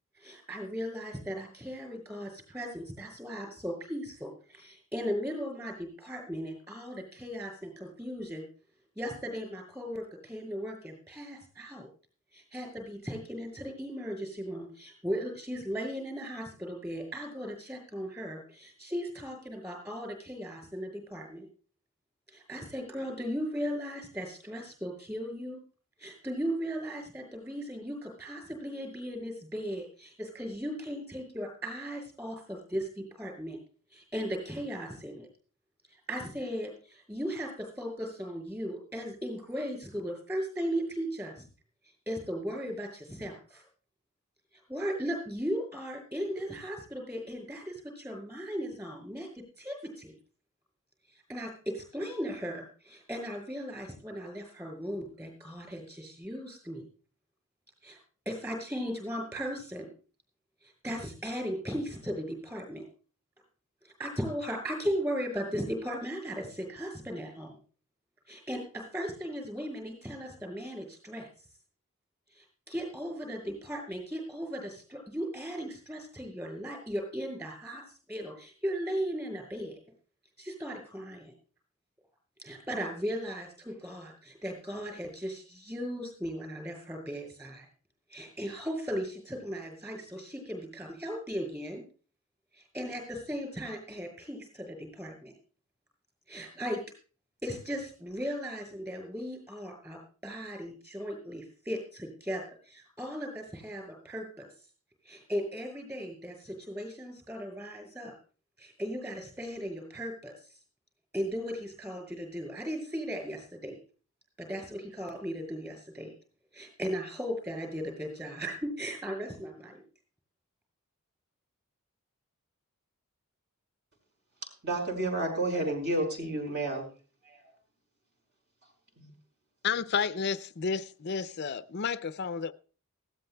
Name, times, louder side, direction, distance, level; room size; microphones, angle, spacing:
voice 1, 0.2-8.4 9.0-11.9 12.3-21.5 22.3-25.6 26.0-33.6 33.9-35.3 36.1-41.5 42.1-43.7 44.7-49.3 49.6-50.1 51.3-56.8 57.8-58.0 58.2-59.9 60.8-62.8 63.8-67.6 68.3-71.3 72.3-77.8 78.1-79.8 80.4-81.3 82.4-87.7 88.1-91.8 92.5-95.3 96.3-96.8 97.4-104.5 105.0-108.1 108.6-110.3 111.1-113.8 114.4-116.1 116.5-119.8, equal, 15° right, 6.3 m, -37 dB
voice 2, 124.6-126.9 127.2-127.5 129.0-129.1, right 2 dB, 50° right, 4.9 m, -31 dB
voice 3, 129.6-132.5, left 6 dB, 50° left, 0.5 m, -31 dB
19.5 x 15.5 x 2.3 m
head